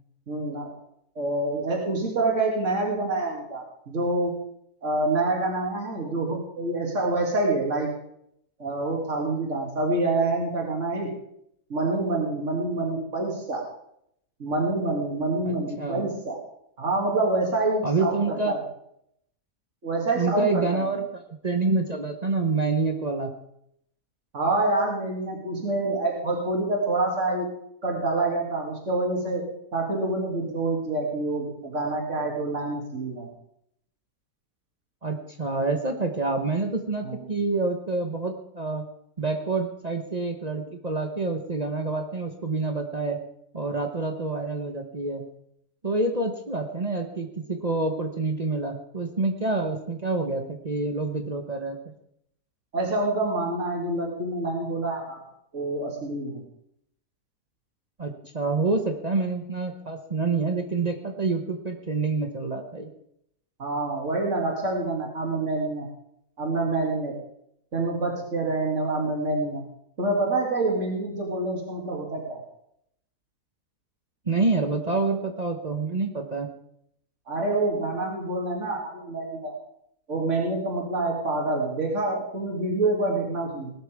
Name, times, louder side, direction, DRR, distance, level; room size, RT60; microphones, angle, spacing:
voice 1, 0.3-0.7 1.1-4.3 4.8-7.9 8.6-11.1 11.7-13.7 14.4-16.4 16.8-18.6 19.8-20.8 24.3-27.5 27.8-29.4 29.7-33.3 37.0-37.2 52.7-55.2 55.5-56.4 63.6-65.9 66.4-67.1 67.7-69.6 70.0-72.4 77.3-79.5 80.1-83.7, right 2 dB, 55° right, -2 dB, 3.1 m, -27 dB
voice 2, 15.4-16.1 17.8-18.6 20.2-21.1 21.4-23.3 35.0-38.9 39.2-43.2 43.5-45.2 45.8-51.8 58.0-62.9 74.3-76.5, right 3 dB, 30° right, 4 dB, 1.1 m, -27 dB
20.0 x 12.0 x 3.6 m, 0.73 s
omnidirectional pair, 1.5 m